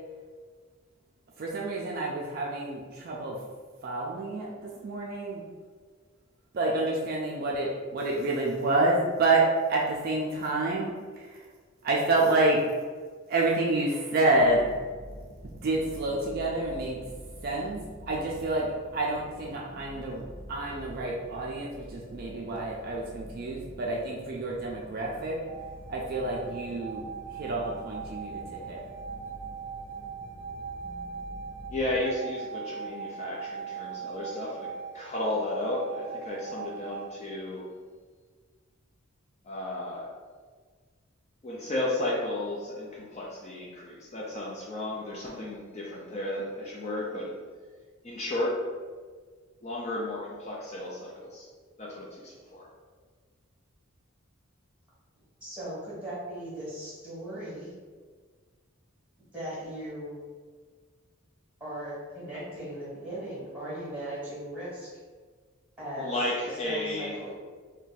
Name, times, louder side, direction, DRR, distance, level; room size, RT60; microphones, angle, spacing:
voice 1, 1.4-3.4 3.8-5.4 6.5-11.5 11.8-12.7 13.3-14.7 15.6-17.0 17.4-25.4 25.9-28.9, right 2 dB, 45° right, -3 dB, 0.3 m, -28 dB
sound 1, 14.3-32.0, equal, 75° left, 1.1 m, -47 dB
sound 2, 25.5-37.1, right 6 dB, 55° left, 0.9 m, -40 dB
voice 2, 31.7-37.6 39.4-40.1 41.4-47.4 48.0-48.6 49.6-51.5 51.8-52.7 66.0-67.2, left 1 dB, 30° left, -4 dB, 0.4 m, -33 dB
voice 3, 55.4-57.7 59.3-60.2 61.6-64.9 65.8-66.1 66.6-67.3, right 1 dB, 5° right, -9 dB, 1.4 m, -38 dB
2.5 x 2.2 x 3.9 m, 1.5 s
head